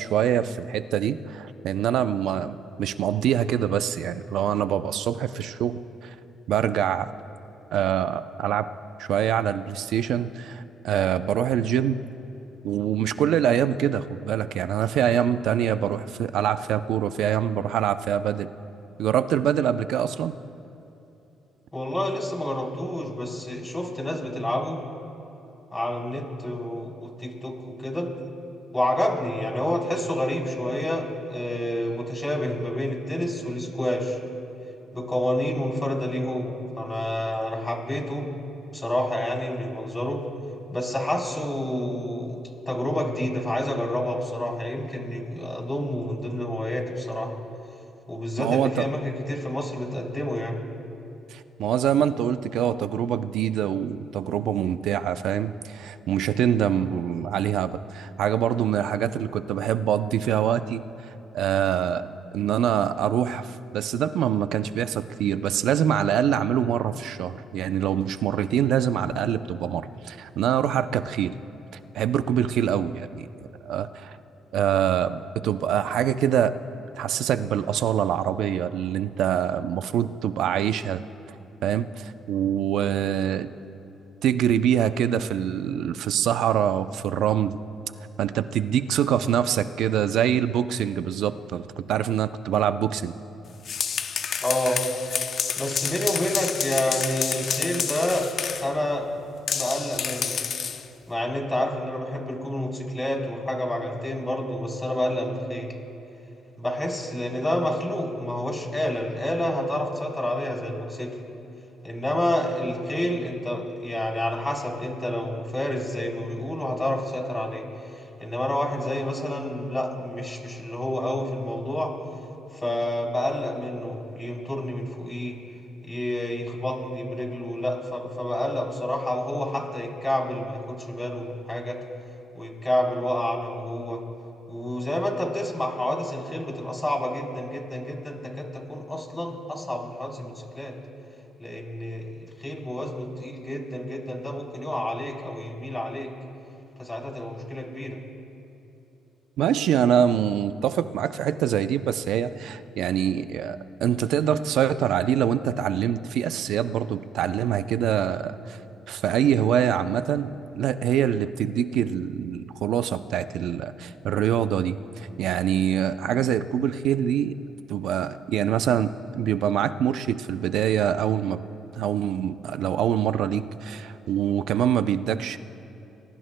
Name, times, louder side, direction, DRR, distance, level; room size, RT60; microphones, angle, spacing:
voice 1, 0.0-6.1 6.5-7.1 7.7-8.7 9.0-12.0 12.6-18.5 19.0-20.4 48.4-48.9 51.3-60.8 61.3-71.3 71.9-73.3 73.7-74.2 74.5-76.5 77.0-81.0 81.6-83.5 84.2-87.6 88.2-93.1 149.4-158.6 158.9-167.4 167.7-171.4 171.7-175.4, right 9 dB, 80° right, 11 dB, 0.5 m, -25 dB
voice 2, 21.7-24.8 25.7-28.1 28.7-34.2 34.9-38.3 38.7-40.2 40.7-42.4 42.7-47.3 48.1-50.6 82.8-83.0 83.3-83.4 94.4-94.8 95.6-98.3 98.6-99.1 99.5-100.3 101.1-105.7 106.6-111.2 111.8-121.9 122.5-125.4 125.8-131.8 132.3-134.0 134.5-140.8 141.4-146.1 146.8-148.0, left 1 dB, 15° left, -1 dB, 3.7 m, -29 dB
sound 1, 93.5-98.7 99.5-100.9, left 7 dB, 55° left, 0.7 m, -29 dB
29.5 x 21.5 x 2.2 m, 3.0 s
cardioid pair, 90°, 0 cm